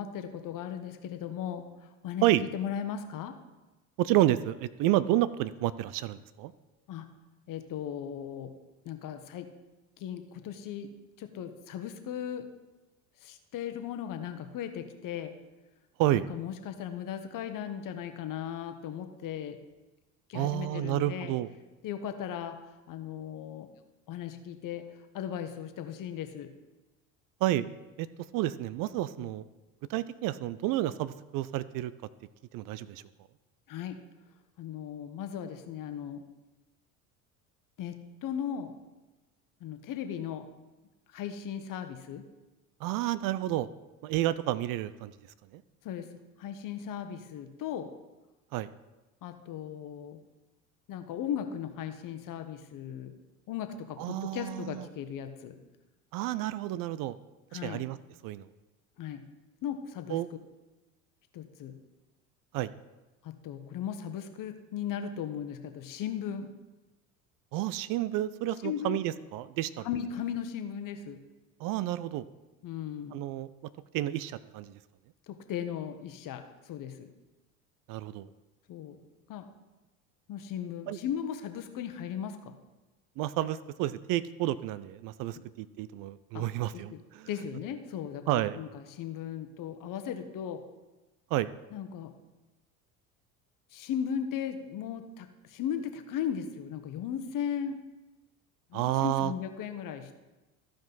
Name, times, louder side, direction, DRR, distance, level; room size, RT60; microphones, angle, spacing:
voice 1, 0.0-1.6 2.0-2.2 2.5-3.4 6.9-7.0 7.5-8.5 8.8-9.5 10.0-10.9 11.2-12.5 13.2-15.3 16.1-19.6 20.3-21.3 21.8-22.5 22.9-23.7 24.1-24.8 25.1-26.5 29.2-29.3 33.7-34.0 34.6-36.2 37.8-37.9 38.2-38.7 39.6-40.5 41.1-42.3 45.8-46.1 46.4-47.9 49.2-50.2 50.9-53.1 53.5-55.6 57.5-57.8 59.0-59.2 59.6-60.2 61.3-61.8 63.2-66.5 68.6-69.0 69.8-71.2 72.6-73.2 75.3-77.1 78.7-79.0 79.3-79.5 80.3-82.5 86.3-86.4 86.7-87.0 87.3-90.6 91.7-92.1 93.7-97.8 98.7-100.1, left 9 dB, 50° left, 8 dB, 1.1 m, -37 dB
voice 2, 4.0-6.5 16.0-16.3 20.3-21.5 27.4-27.6 28.0-28.1 28.3-29.4 29.9-31.9 32.5-33.0 42.8-43.7 44.0-45.1 45.5-45.6 48.5-48.7 54.0-54.9 56.1-57.2 57.5-58.0 58.2-58.5 60.1-60.3 62.5-62.7 67.5-69.9 71.6-72.3 73.1-73.5 73.9-74.8 77.9-78.3 80.9-81.0 83.2-87.3 88.3-88.6 91.3-91.5 98.7-99.3, right 14 dB, 50° right, 17 dB, 0.5 m, -30 dB
14.5 x 5.2 x 4.0 m, 1.1 s
hypercardioid pair, 75°, 42 cm